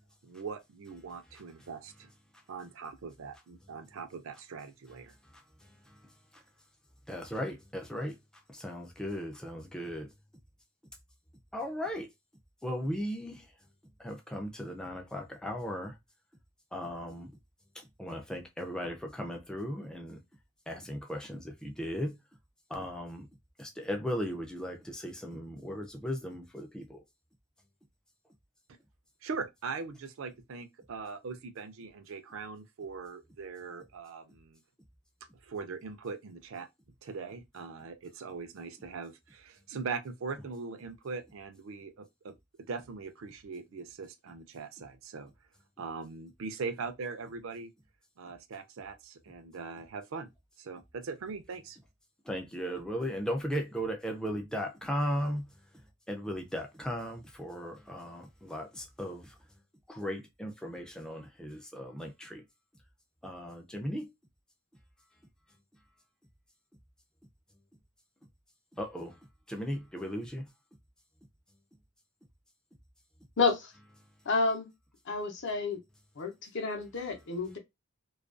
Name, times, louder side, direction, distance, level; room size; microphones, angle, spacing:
voice 1, 0.2-2.1 2.5-5.1 29.2-34.6 35.4-36.7 37.0-45.3 45.8-47.7 48.2-50.3 50.6-51.8, right 4 dB, 65° right, 0.4 m, -41 dB
voice 2, 7.1-8.2 8.5-10.1 11.5-12.1 12.6-13.5 14.0-15.9 16.7-17.3 17.8-20.2 20.7-22.2 22.7-23.3 23.6-27.0 52.3-55.5 56.1-59.3 59.9-62.4 63.2-64.1 68.8-69.2 69.5-70.5, equal, 5° left, 0.3 m, -37 dB
voice 3, 73.4-73.7 74.3-74.7 75.1-75.8 76.2-77.6, left 4 dB, 55° left, 0.6 m, -30 dB
2.3 x 2.2 x 2.4 m
head